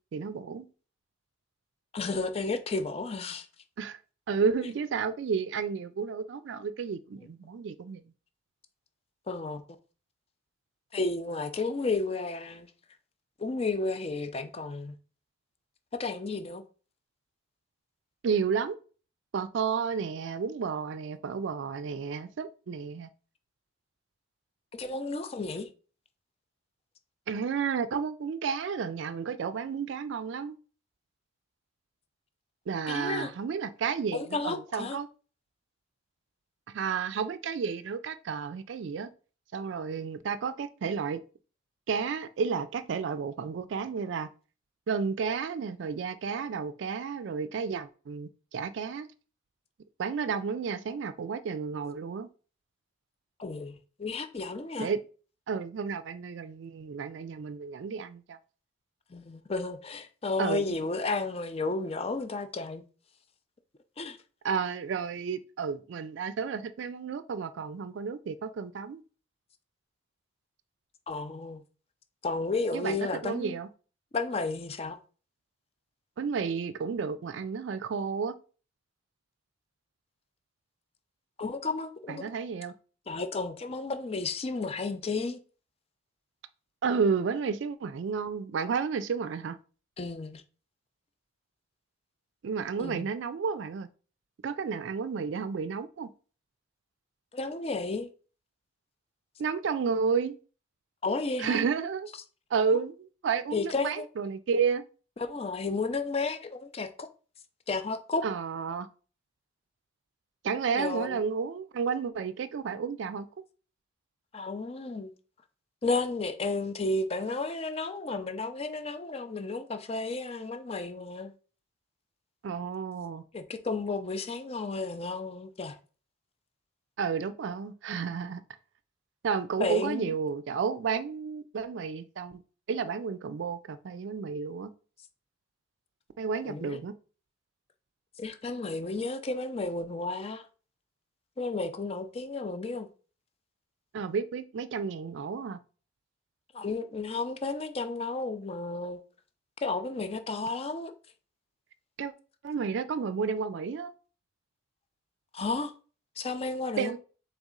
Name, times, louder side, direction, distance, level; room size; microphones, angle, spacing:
voice 1, 0.1-0.7 3.8-4.0 4.3-8.0 18.2-18.8 19.3-23.1 27.3-30.6 32.7-35.1 36.7-39.1 39.5-41.2 41.9-44.3 44.9-49.1 50.0-52.3 54.8-55.0 55.5-58.4 60.4-60.6 64.4-69.0 72.7-73.7 76.2-78.3 82.1-82.7 86.8-89.6 92.4-93.9 94.4-96.1 99.4-100.3 101.4-102.1 102.5-104.8 108.2-108.9 110.4-113.3 122.4-123.2 127.0-128.4 129.2-132.4 132.7-134.7 136.2-136.9 143.9-145.6 152.0-152.1 152.4-153.9 156.8-157.0, right 6 dB, 65° right, 0.3 m, -31 dB
voice 2, 1.9-3.5 9.3-9.6 10.9-12.7 13.4-14.9 15.9-16.6 24.7-25.7 32.9-33.3 34.1-35.0 53.4-54.9 59.1-62.8 64.0-64.2 71.1-71.6 72.2-73.6 74.1-75.0 81.4-82.3 83.1-85.4 90.0-90.4 92.8-93.1 97.3-98.1 101.0-101.6 103.5-104.1 105.2-107.1 107.7-108.3 110.7-111.2 114.3-115.1 115.8-121.3 123.3-125.8 129.6-130.1 136.4-136.8 138.2-140.5 141.4-142.9 146.5-149.0 149.6-150.9 155.3-155.7 156.2-156.9, left 3 dB, 30° left, 0.4 m, -32 dB
4.0 x 3.4 x 3.7 m
head